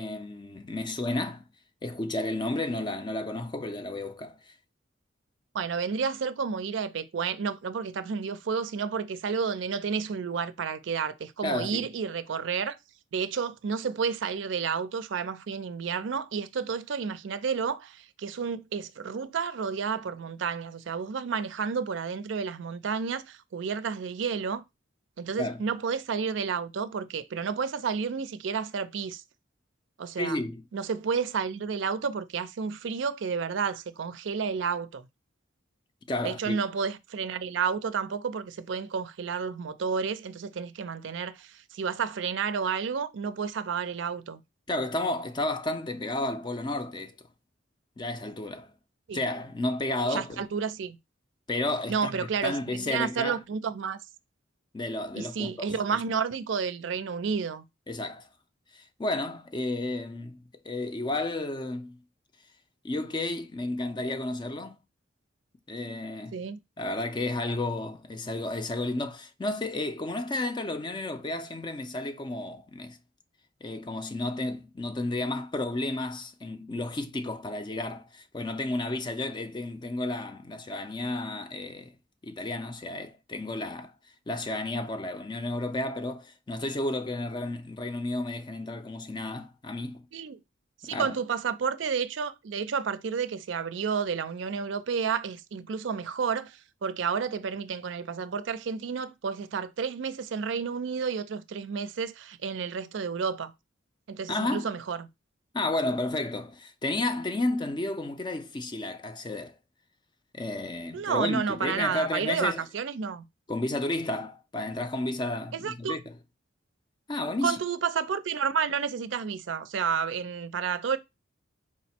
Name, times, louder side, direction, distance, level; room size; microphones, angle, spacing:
voice 1, 0.0-1.4 1.8-4.5 11.4-11.8 25.4-25.6 30.2-30.6 36.1-36.6 44.7-47.1 48.0-48.7 49.1-50.5 51.5-53.4 54.7-55.8 57.9-58.3 58.7-60.4 60.6-62.0 62.8-64.8 65.7-66.4 66.8-73.0 73.6-81.9 82.2-83.9 84.3-90.0 90.8-91.2 104.3-104.7 105.5-109.6 110.3-112.7 113.5-116.2 117.1-117.6, left 2 dB, 25° left, 0.4 m, -32 dB
voice 2, 5.5-12.8 13.1-24.6 25.2-29.2 30.0-30.4 30.7-35.1 36.2-44.4 49.1-49.2 50.1-51.0 51.9-54.0 55.2-57.6 66.3-66.6 90.1-90.4 90.8-103.5 104.1-105.1 110.9-113.2 115.5-116.0 117.4-121.0, right 6 dB, 70° right, 0.4 m, -31 dB
4.7 x 2.0 x 4.2 m
head